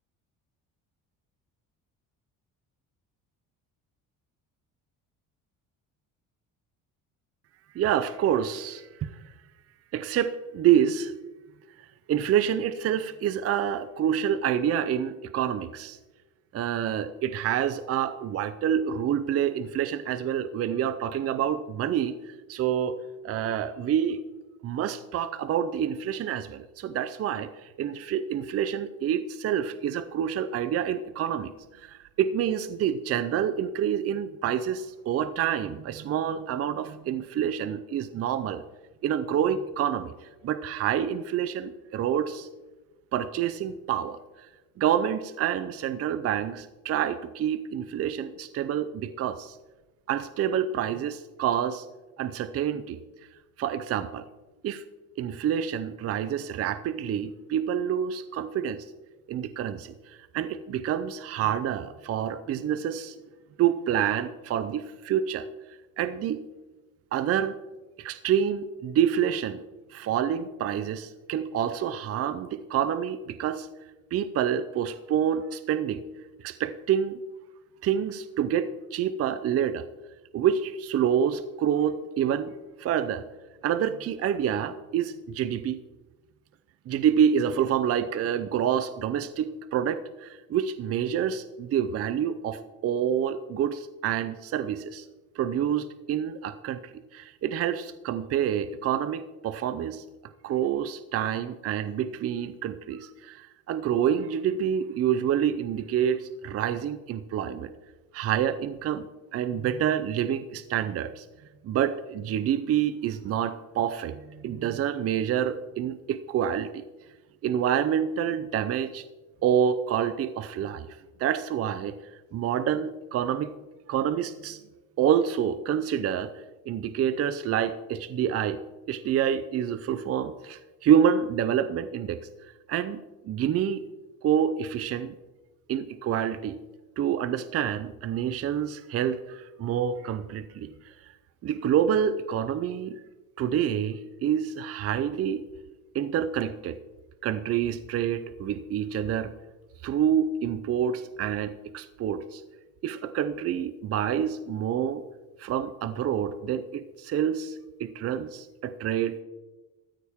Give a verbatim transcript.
Yeah, of course. Except this, inflation itself is a crucial idea in economics. Uh, it has a vital role play inflation as well when we are talking about money. So uh, we must talk about the inflation as well. So that's why inf- inflation itself is a crucial idea in economics. It means the general increase in prices over time. A small amount of inflation is normal in a growing economy, but high inflation erodes purchasing power. Governments and central banks try to keep inflation stable because unstable prices cause uncertainty. For example, if inflation rises rapidly, people lose confidence in the currency and it becomes harder for businesses to plan for the future. At the other extreme, deflation, falling prices can also harm the economy because people postpone spending, expecting things to get cheaper later, which slows growth even further. Another key idea is G D P. G D P is a full form like uh, gross domestic product, which measures the value of all goods and services produced in a country. It helps compare economic performance across time and between countries. A growing G D P usually indicates rising employment, higher income, and better living standards. But G D P is not perfect, it doesn't measure inequality, environmental damage, or quality of life. That's why modern economic economists also consider indicators like H D I. H D I is a full form Human Development Index and Gini coefficient inequality to understand a nation's health more completely. The global economy today is highly interconnected. Countries trade with each other through imports and exports. If a country buys more from abroad than it sells, it runs a trade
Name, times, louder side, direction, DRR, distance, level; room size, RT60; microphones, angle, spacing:
voice 1, 7.7-9.1 9.9-11.1 11.8-16.0 16.5-23.0 23.2-24.2 24.6-31.5 31.8-38.6 39.0-42.5 43.1-44.5 44.8-49.6 50.1-51.9 52.2-53.0 53.6-54.3 54.6-54.8 55.2-58.9 59.3-63.2 63.6-65.5 66.0-66.4 67.1-67.6 68.0-69.6 69.9-73.7 74.1-76.0 76.4-77.2 77.8-79.8 80.3-82.5 82.8-83.2 83.6-85.8 86.9-95.1 95.4-100.0 100.4-107.7 108.1-109.1 109.3-111.3 111.6-116.8 117.4-119.0 119.4-120.9 121.2-122.0 122.3-123.5 123.9-124.6 125.0-126.3 126.7-128.6 128.9-132.2 132.7-133.8 134.2-135.1 135.7-136.6 137.0-141.1 141.4-143.0 143.4-145.4 145.9-146.8 147.2-149.3 149.8-152.4 152.8-155.0 155.4-159.2, right 9 dB, 40° right, 12 dB, 0.6 m, -27 dB
14.0 x 13.0 x 3.6 m, 1.2 s
cardioid pair, 150°, 36 cm